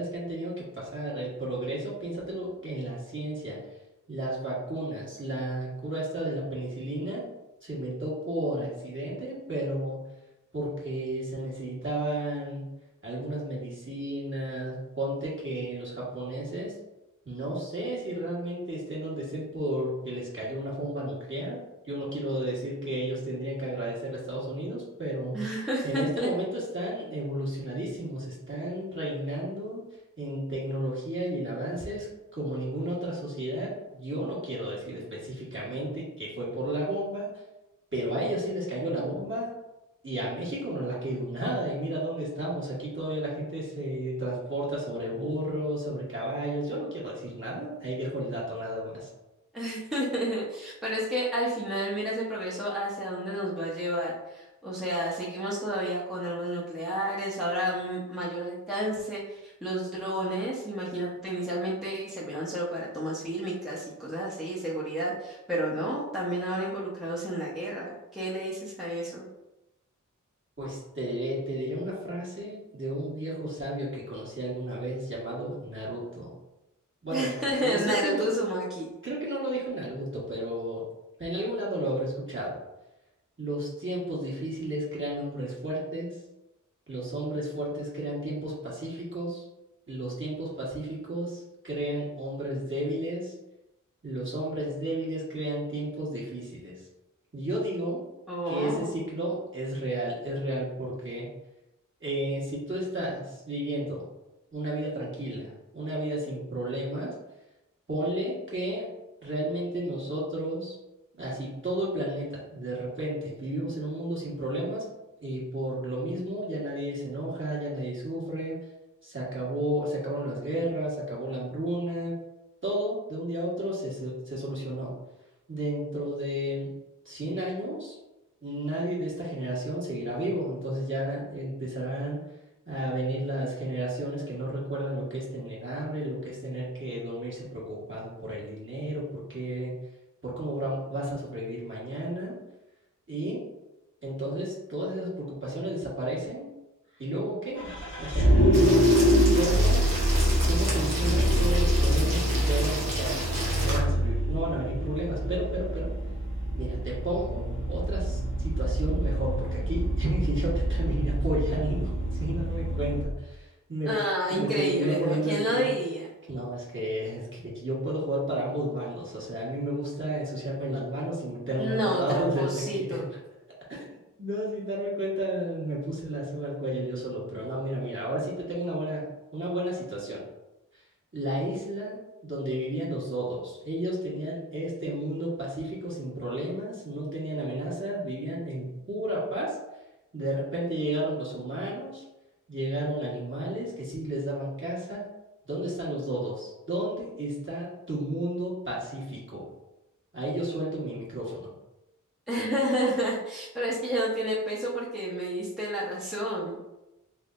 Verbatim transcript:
que han tenido que pasar, el progreso, piénsatelo que en la ciencia, las vacunas, la cura esta de la penicilina se inventó por accidente, pero porque se necesitaban algunas medicinas. Ponte que los japoneses, no sé si realmente estén donde estén porque les cayó una bomba nuclear. Yo no quiero decir que ellos tendrían que agradecer a Estados Unidos, pero en este momento están evolucionadísimos, están reinando en tecnología y en avances como ninguna otra sociedad. Yo no quiero decir específicamente que fue por la bomba, pero a ellos sí les cayó la bomba y a México no le cayó nada. Y mira dónde estamos. Aquí todavía la gente se transporta sobre burros, sobre caballos. Yo no quiero decir nada. Ahí dejo el dato nada más. Pero es que al final mira ese progreso hacia dónde nos va a llevar. O sea, seguimos todavía con armas nucleares, ahora un mayor alcance, los drones, imagínate, inicialmente se veían solo para tomas fílmicas y cosas así, seguridad, pero no, también ahora involucrados en la guerra. ¿Qué le dices a eso? Pues te, te diré una frase de un viejo sabio que conocí alguna vez llamado Naruto. Bueno, no sé si Naruto lo... Uzumaki. Creo que no lo dijo Naruto, pero en algún lado lo habré escuchado. Los tiempos difíciles crean hombres fuertes, los hombres fuertes crean tiempos pacíficos, los tiempos pacíficos crean hombres débiles, los hombres débiles crean tiempos difíciles. Yo digo que ese Oh, ciclo es real, es real porque eh, si tú estás viviendo una vida tranquila, una vida sin problemas, ponle que realmente nosotros, así todo el planeta, de repente vivimos en un mundo sin problemas y por lo mismo ya nadie se enoja, ya nadie sufre, se acabó, se acabaron las guerras, se acabó la hambruna, todo de un día a otro se, se, se solucionó. Dentro de cien años, nadie de esta generación seguirá vivo, entonces ya empezarán a venir las generaciones que no recuerdan lo que es tener hambre, lo que es tener que dormirse preocupado por el dinero, por qué, por cómo vas a sobrevivir mañana. Y entonces todas esas preocupaciones desaparecen. ¿Y luego qué? O sea, luego, ¿cómo funciona todo esto? O sea, no van a, servir, no van a venir problemas, pero, pero, pero, mira, te pongo otra situación mejor, porque aquí yo te terminé apoyando, si no me cuenta. Me, ah, me, increíble, me ¿no? ¿Quién lo que, diría? no, es que, es que yo puedo jugar para ambos bandos, o sea, a mí me gusta ensuciarme las manos y meterme en los No, lados del tramposito. No, sin darme cuenta me puse la soga al cuello yo solo, pero no, mira, mira, ahora sí te tengo una buena, una buena situación. La isla donde vivían los dodos. Ellos tenían este mundo pacífico sin problemas, no tenían amenaza, vivían en pura paz. De repente llegaron los humanos, llegaron animales que sí les daban casa. ¿Dónde están los dodos? ¿Dónde está tu mundo pacífico? Ahí yo suelto mi micrófono. Pero es que ya no tiene peso porque me diste la razón.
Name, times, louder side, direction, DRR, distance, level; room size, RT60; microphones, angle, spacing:
voice 1, 0.0-3.6 4.1-7.3 7.6-10.0 10.5-12.6 13.0-16.7 17.2-21.6 21.9-25.3 25.8-29.8 30.2-32.1 32.3-37.3 37.9-39.5 40.0-49.1 70.6-76.3 77.0-78.3 79.0-80.8 81.2-82.6 83.4-86.2 86.9-89.4 89.9-93.3 94.0-96.7 97.3-98.0 98.5-101.3 102.0-104.0 104.5-107.1 107.9-108.9 109.2-110.7 111.2-114.8 115.2-118.6 119.0-122.1 122.6-124.9 125.5-126.7 127.0-128.0 128.4-132.2 132.7-139.7 140.2-142.4 143.1-143.4 144.0-146.5 147.0-147.7 148.0-148.6 149.3-149.9 150.4-155.9 156.5-163.9 164.3-165.7 166.3-173.0 173.7-173.9 174.2-179.0 179.3-180.2 181.1-189.6 190.1-192.0 192.5-195.1 195.4-199.4 200.1-201.5, right 1 dB, 40° right, -6 dB, 1.4 m, -32 dB
voice 2, 25.3-26.3 49.5-69.3 77.1-78.9 98.3-99.0 163.9-166.1 171.6-173.0 202.3-206.6, right 1 dB, ahead, -6 dB, 0.8 m, -30 dB
Vehicle, 147.6-163.0, equal, 40° left, 1.0 m, -25 dB
sound 1, 148.5-153.8, right 1 dB, 90° right, 1.0 m, -32 dB
3.5 x 3.3 x 2.5 m, 0.96 s
wide cardioid pair, 45°, 32 cm